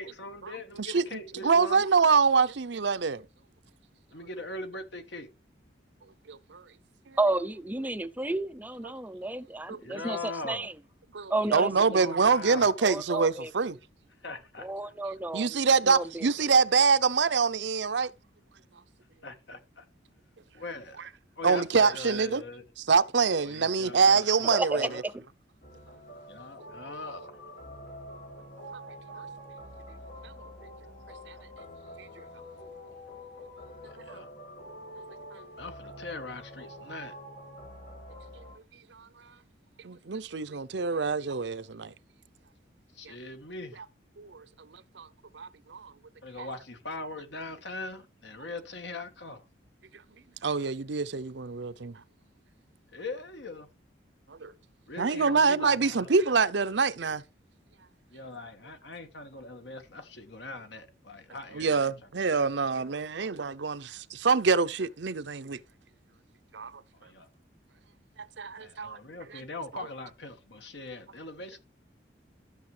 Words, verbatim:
She, Rose, I know I don't watch T V like that. Let me get an early birthday cake. Oh, you, you mean it free? No, no, they, I, there's no. no such thing. Oh no, no, no baby, we don't get no cakes oh, away okay. for free. Oh no, no. You see that? No, you see that bag of money on the end, right? Where? Oh, on yeah, the caption, uh, nigga. Uh, Stop playing. I mean, have your money ready. I'm finna terrorize streets tonight. Them streets gonna terrorize your ass tonight. Shit, me. I'm gonna watch these fireworks downtown. And Real Team, here I come. Oh yeah, you did say you going to Real Team. Yeah, yeah. Real I ain't gonna lie, there might be some people out there tonight now. Yo, like I, I ain't trying to go to elevator. That shit go down that like hot air. Yeah, hell no, nah, man. Ain't like going to some ghetto shit. Niggas ain't with. That's uh, that's how. Real Team, they don't park a lot pimp, but shit, the elevation.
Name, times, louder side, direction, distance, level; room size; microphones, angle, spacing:
voice 1, 0.0-1.8 4.1-5.3 9.8-10.7 11.7-12.8 14.2-14.9 19.2-19.8 20.5-21.0 21.4-22.6 23.4-25.0 26.3-27.2 33.8-34.3 35.6-37.1 42.9-43.8 46.2-49.4 52.9-53.7 54.9-56.1 58.1-61.9 62.3-62.5 66.9-67.3 68.5-71.6, left 2 dB, 70° left, 1.6 m, -41 dB
voice 2, 0.8-3.2 6.3-6.6 9.7-10.0 11.1-13.8 15.3-18.1 21.4-22.4 22.9-24.9 29.1-29.2 30.2-30.3 31.3-31.4 32.0-32.1 34.1-34.2 38.9-39.1 39.8-41.9 44.2-44.4 44.7-45.1 45.3-45.9 46.4-46.5 50.4-52.0 54.3-54.5 55.0-57.2 61.5-65.6 66.5-66.7 68.4-69.0, right 5 dB, 70° right, 0.6 m, -25 dB
voice 3, 7.2-10.7 11.3-11.7 12.8-13.5 14.6-15.6 15.9-16.5 24.5-25.1, right 2 dB, 10° right, 0.4 m, -31 dB
sound 1, 25.6-38.6, equal, 85° left, 6.0 m, -46 dB
13.0 x 6.7 x 3.3 m
head